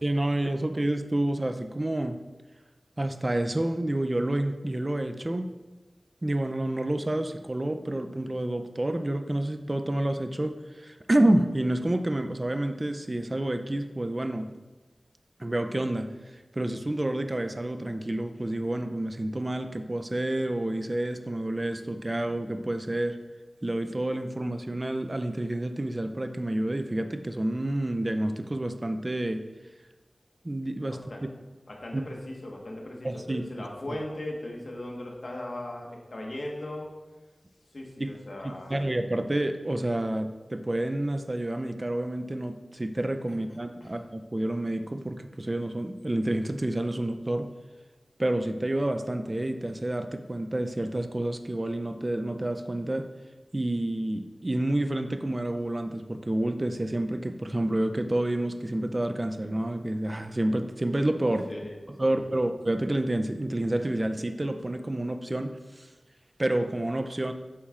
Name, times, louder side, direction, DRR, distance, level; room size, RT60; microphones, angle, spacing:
voice 1, 0.0-2.2 3.0-5.5 6.2-14.5 15.4-16.1 16.5-23.2 23.6-29.4 30.4-31.3 31.9-32.0 33.0-33.5 38.0-38.2 38.4-47.5 48.2-53.1 53.5-61.5 62.0-65.9 66.4-67.3, right 1 dB, 35° right, 7 dB, 0.5 m, -29 dB
voice 2, 30.9-31.2 31.7-36.9 37.7-38.9 43.3-43.4 43.8-44.0 61.5-62.4, left 1 dB, 70° left, -1 dB, 1.4 m, -38 dB
8.8 x 7.2 x 2.5 m, 1.2 s
wide cardioid pair, 70°, 0 cm